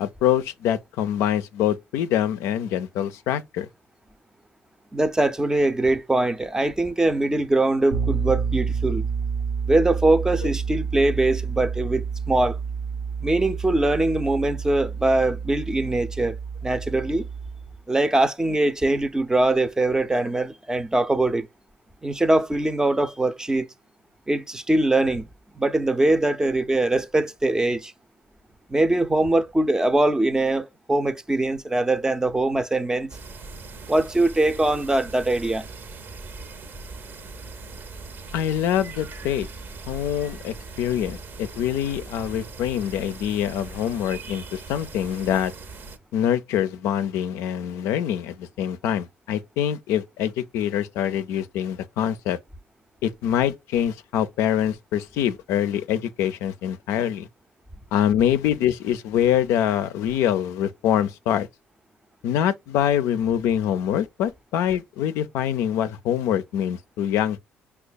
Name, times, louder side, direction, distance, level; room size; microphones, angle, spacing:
voice 1, 0.0-3.7 10.4-10.5 38.3-39.5 39.9-45.5 46.1-52.4 53.0-57.3 57.9-61.5 62.2-67.4, left 10 dB, 80° left, 0.4 m, -24 dB
voice 2, 4.9-9.1 9.7-12.6 13.2-16.4 16.6-17.3 17.9-21.5 22.0-23.7 24.3-25.3 25.5-27.9 28.7-33.1 33.9-35.7, right 2 dB, 15° right, 0.5 m, -22 dB
Bass guitar, 7.9-17.7, right 6 dB, 75° right, 1.2 m, -29 dB
sound 1, 33.1-46.0, right 3 dB, 50° right, 0.7 m, -40 dB
5.2 x 2.3 x 2.3 m
supercardioid pair, 75°, 5 cm